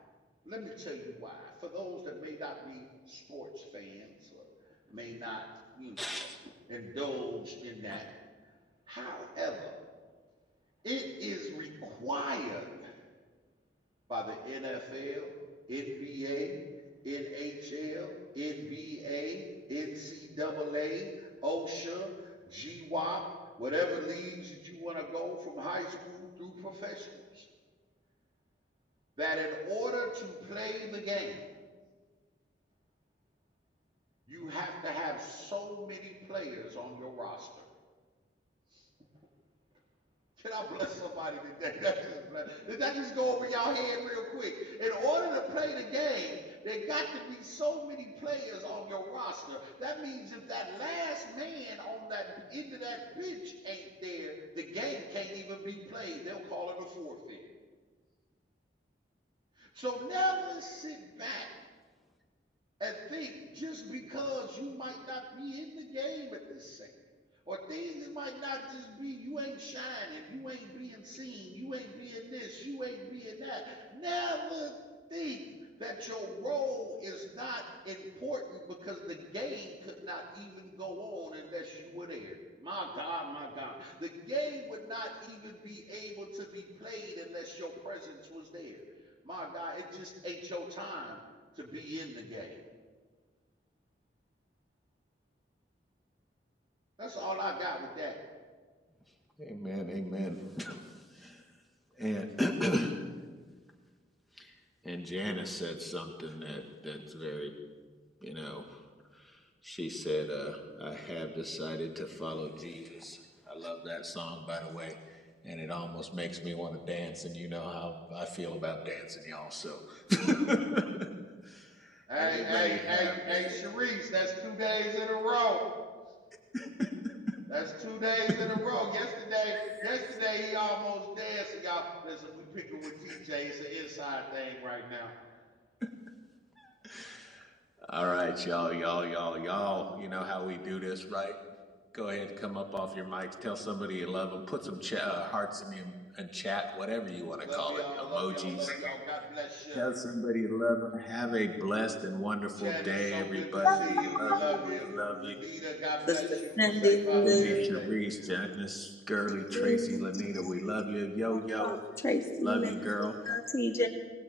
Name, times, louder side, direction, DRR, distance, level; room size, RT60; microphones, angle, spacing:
voice 1, 0.5-4.5 4.9-5.5 5.7-6.1 6.7-8.1 8.9-9.7 10.8-13.0 14.1-15.3 15.7-16.6 17.0-19.4 19.7-23.2 23.6-27.5 29.2-31.5 34.3-37.6 38.7-38.8 40.4-57.4 59.6-61.5 62.8-66.9 67.5-74.7 75.1-75.4 75.8-88.8 89.2-91.2 91.5-92.6 97.0-98.1 101.2-101.3 122.1-125.6 127.5-129.6 129.8-135.1 147.4-149.8 152.6-154.9 155.2-157.9, equal, 30° right, -1 dB, 2.8 m, -37 dB
voice 2, 6.0-6.4 7.9-8.0 99.4-101.4 102.0-103.0 104.4-104.5 104.8-107.5 108.2-108.8 109.1-113.2 113.5-121.1 121.4-123.6 126.5-127.4 132.8-133.2 135.8-135.9 136.6-137.5 137.9-141.4 141.9-148.9 149.7-155.4 157.2-161.8 162.4-163.3, equal, ahead, 0 dB, 1.9 m, -36 dB
voice 3, 156.6-157.5 159.5-159.8 160.4-160.5 161.3-161.7 162.0-162.7 163.3-163.9, left 2 dB, 15° left, 2 dB, 2.2 m, -28 dB
23.0 x 19.0 x 8.8 m, 1.5 s
head